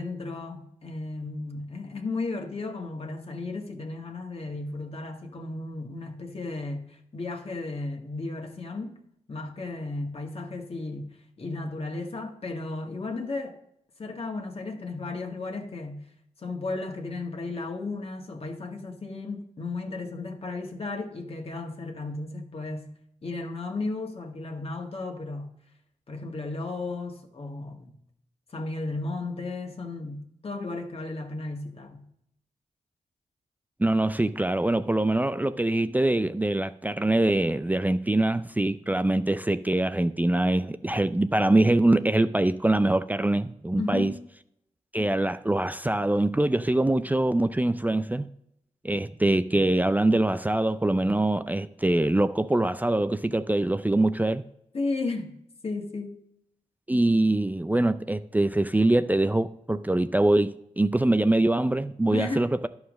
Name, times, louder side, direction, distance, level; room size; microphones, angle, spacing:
voice 1, 0.0-9.0 9.3-13.5 14.0-16.0 16.4-22.9 23.2-25.5 26.1-27.9 28.5-32.0 43.8-44.2 54.7-55.3 55.6-56.2 62.1-62.5, left 3 dB, 50° left, 1.7 m, -34 dB
voice 2, 33.8-44.1 44.9-48.3 48.8-54.4 56.9-62.7, right 2 dB, 15° right, 0.4 m, -24 dB
11.0 x 4.8 x 6.2 m
cardioid pair, 60°, 13 cm